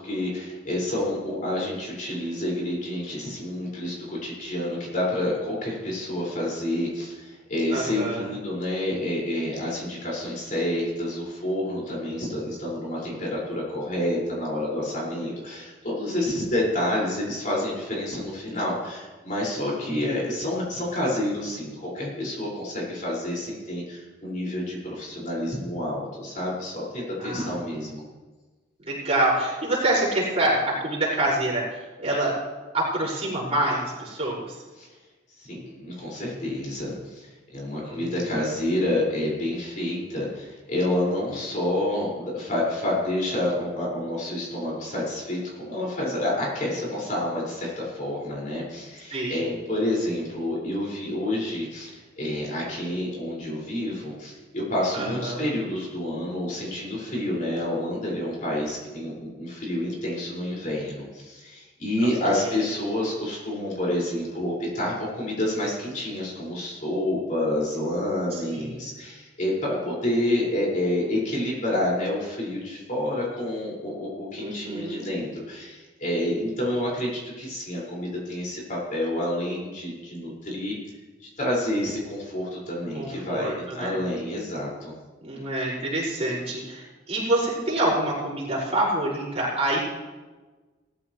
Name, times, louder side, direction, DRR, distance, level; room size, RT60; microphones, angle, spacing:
voice 1, 0.0-28.0 34.8-34.9 35.4-80.8 81.2-84.9, left 1 dB, 45° left, -5 dB, 5.2 m, -29 dB
voice 2, 7.7-8.3 19.7-20.3 27.2-27.6 28.8-31.6 32.0-32.3 32.7-34.6 37.8-38.5 49.1-49.6 54.9-55.6 62.0-62.1 62.4-62.6 68.3-68.9 74.4-75.1 82.9-84.0 85.2-89.8, right 1 dB, 35° right, -6 dB, 5.4 m, -27 dB
19.0 x 14.0 x 3.2 m, 1.3 s
head